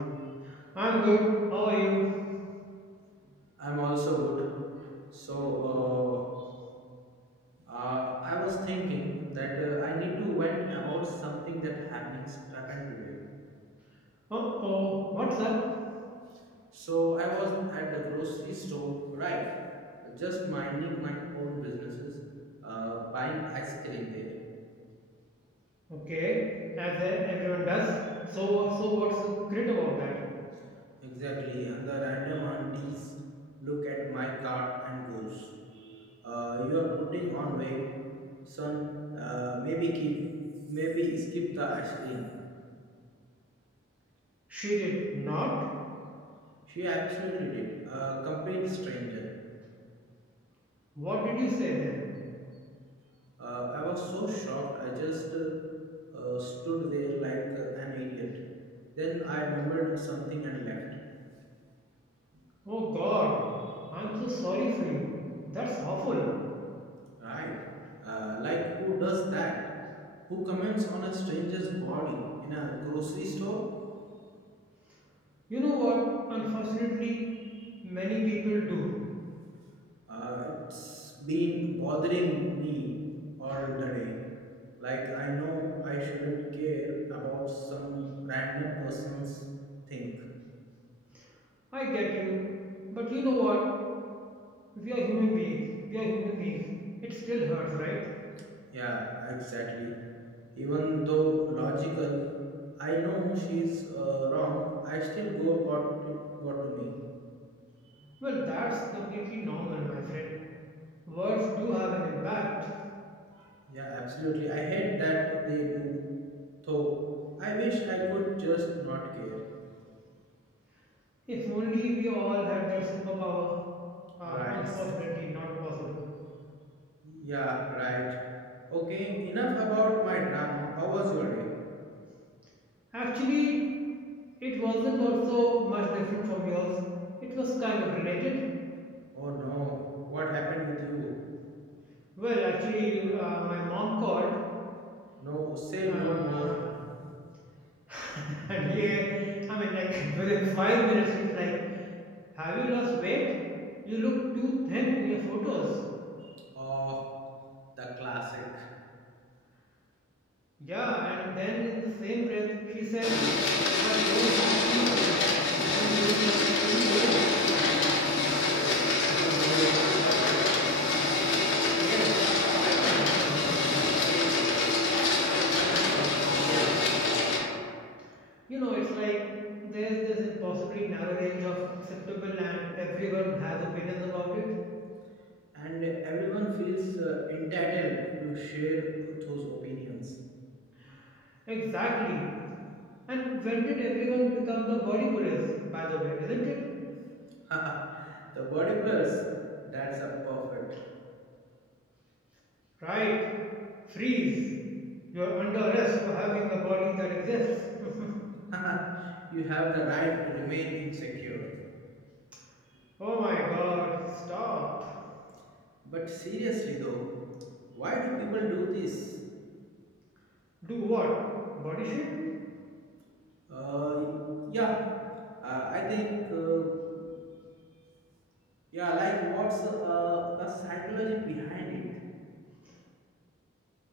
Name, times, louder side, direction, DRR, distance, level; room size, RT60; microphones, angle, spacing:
voice 1, 0.4-2.1 14.3-15.6 25.9-26.4 26.8-28.0 28.3-30.2 44.5-45.6 51.0-52.0 62.7-63.4 63.9-65.1 65.5-66.4 75.5-76.0 76.3-77.2 77.8-78.9 83.5-83.6 91.7-92.4 92.9-93.6 94.8-96.7 97.0-98.0 108.2-110.3 111.1-112.7 121.3-123.5 124.2-126.1 132.9-133.7 134.4-136.8 137.2-138.4 142.2-144.4 145.9-146.7 147.9-151.8 152.3-153.3 153.8-155.8 160.6-163.2 163.8-165.3 165.6-167.7 171.8-172.3 172.6-174.0 178.5-179.2 179.6-184.5 190.8-191.0 191.5-192.3 193.1-196.7 202.8-203.2 203.9-204.4 205.1-208.1 213.0-214.0 214.3-215.0 220.6-221.2 221.6-222.3, equal, 5° right, -7 dB, 0.4 m, -30 dB
voice 2, 3.6-4.4 4.8-6.2 7.7-13.2 16.7-19.4 20.0-22.1 22.6-24.3 31.0-33.0 33.6-37.8 38.5-38.9 39.1-40.2 40.7-42.2 46.7-49.2 53.4-55.5 56.1-58.3 59.0-60.8 67.2-67.5 68.0-69.6 70.3-73.6 80.1-82.9 83.4-84.1 84.8-89.4 89.9-90.1 98.7-99.9 100.6-102.2 102.8-106.9 113.3-113.4 113.7-116.0 116.6-116.9 117.4-119.4 124.2-124.8 127.0-128.0 128.7-131.5 139.1-139.8 140.1-141.1 145.2-146.6 156.2-157.0 157.8-158.7 168.9-169.7 175.5-177.1 185.5-190.1 197.5-199.2 199.7-200.6 208.5-211.5 215.8-217.0 217.7-219.2 223.5-224.1 224.5-224.8 225.4-226.7 227.0-227.1 228.7-231.8, right 1 dB, 80° right, -2 dB, 0.5 m, -32 dB
Printer, 163.0-177.4, left 3 dB, 60° left, 0.4 m, -26 dB
2.3 x 2.1 x 3.4 m, 2.1 s
head